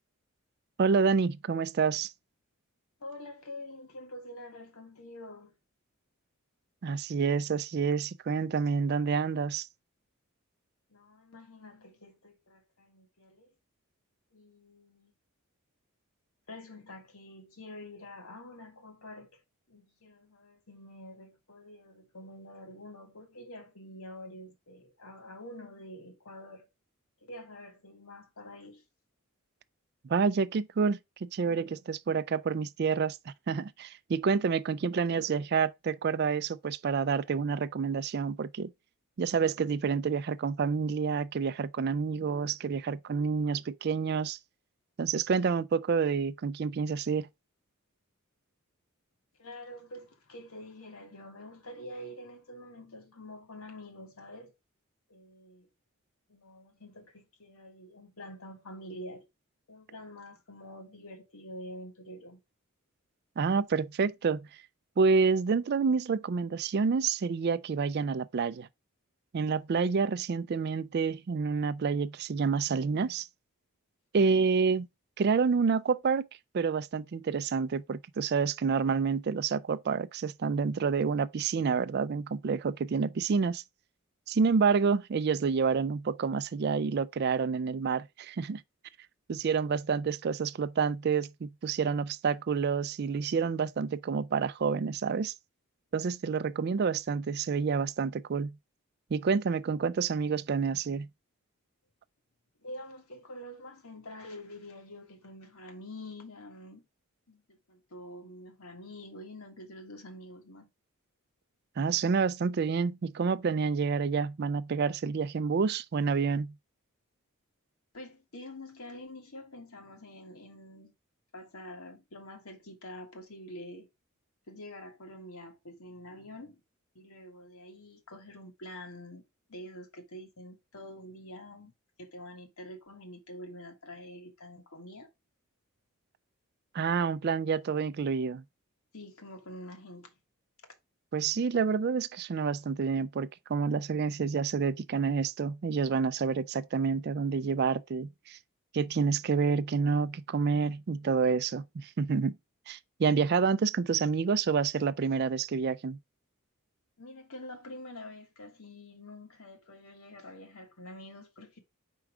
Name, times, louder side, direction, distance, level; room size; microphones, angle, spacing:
voice 1, 0.8-2.1 6.8-9.7 30.1-38.7 39.2-44.4 45.0-47.3 63.4-64.5 65.0-68.7 69.3-73.3 74.1-74.9 75.2-76.3 76.5-83.6 84.3-88.6 89.3-95.3 95.9-98.5 99.1-101.1 111.8-116.5 136.7-138.4 141.1-148.4 148.7-152.4 152.7-156.0, right 5 dB, 45° right, 0.4 m, -28 dB
voice 2, 3.0-5.6 10.9-13.5 14.3-15.1 16.5-19.4 19.7-26.7 27.2-28.8 49.4-54.5 55.1-55.7 56.3-59.3 59.7-62.4 93.2-93.3 102.6-106.9 107.3-110.7 117.9-120.9 121.3-123.9 124.5-126.6 127.0-129.2 129.5-131.7 132.0-135.1 138.9-140.2 157.0-161.6, left 1 dB, 80° left, 1.7 m, -47 dB
4.8 x 4.5 x 4.8 m
head